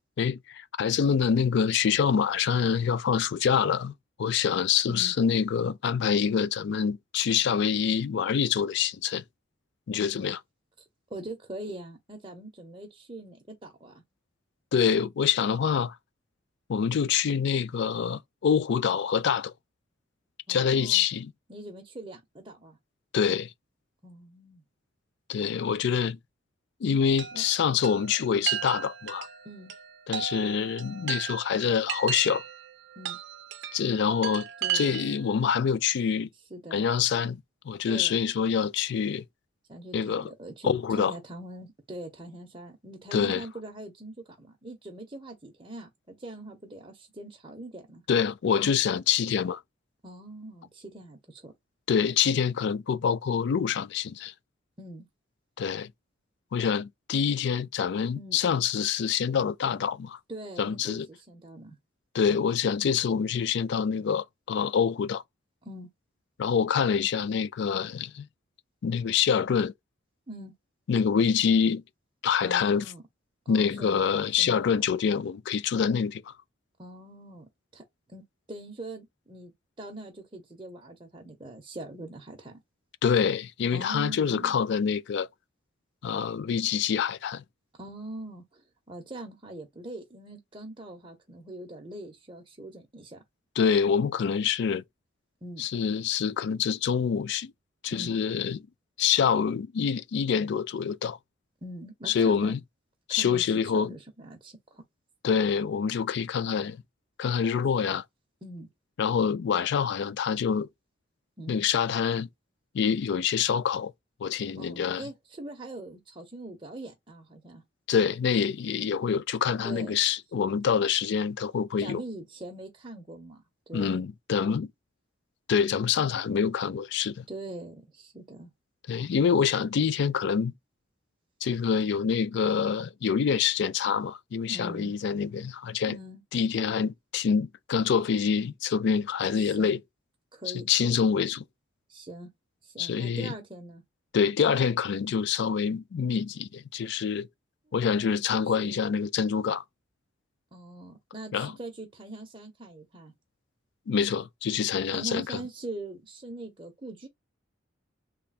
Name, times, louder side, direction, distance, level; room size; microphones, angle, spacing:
voice 1, 0.2-3.9 4.2-9.2 9.9-10.4 14.7-15.9 16.7-19.5 20.5-21.3 23.1-23.5 25.3-26.2 26.8-29.3 30.1-32.4 33.7-34.5 34.7-36.3 36.7-37.4 37.7-39.2 39.9-40.3 40.6-41.1 43.1-43.5 48.1-49.6 51.9-54.3 55.6-55.9 56.5-60.2 60.6-61.1 62.1-65.2 66.4-68.3 68.8-69.7 70.9-71.8 72.2-72.8 73.5-76.3 83.0-85.3 86.0-87.4 93.6-94.8 95.6-97.5 97.8-98.6 99.0-101.2 102.1-102.6 103.1-103.9 105.2-106.8 107.2-108.0 109.0-110.7 111.5-112.3 112.7-113.9 114.2-115.0 117.9-122.0 123.7-124.7 125.5-127.2 128.9-130.5 131.4-136.0 136.3-139.8 140.5-141.4 142.8-143.3 144.1-147.3 147.7-149.6 151.3-151.5 153.9-155.4, left 7 dB, 60° left, 0.3 m, -26 dB
voice 2, 10.8-14.0 20.5-21.0 21.5-22.8 24.0-24.6 27.3-27.4 29.4-29.7 33.0-33.2 34.6-35.1 36.5-36.8 37.8-38.2 39.7-48.0 50.0-51.5 54.8-55.1 58.2-58.4 60.3-61.8 65.6-65.9 70.3-70.5 72.4-73.0 73.4-74.0 74.4-74.8 76.8-77.8 78.1-78.2 78.5-82.6 83.7-84.6 87.7-93.2 95.4-95.7 97.9-98.2 101.6-102.6 103.1-103.4 103.7-104.8 108.4-108.7 111.4-111.6 114.6-117.6 119.6-120.0 121.8-124.0 127.3-128.5 134.5-134.9 135.8-136.2 139.3-139.8 140.3-141.1 141.9-142.3 142.6-143.8 148.5-148.8 150.5-153.1 154.9-157.1, right 1 dB, 25° right, 0.8 m, -42 dB
Chime, 27.2-35.3, right 9 dB, 60° right, 0.6 m, -35 dB
3.3 x 2.2 x 4.1 m
head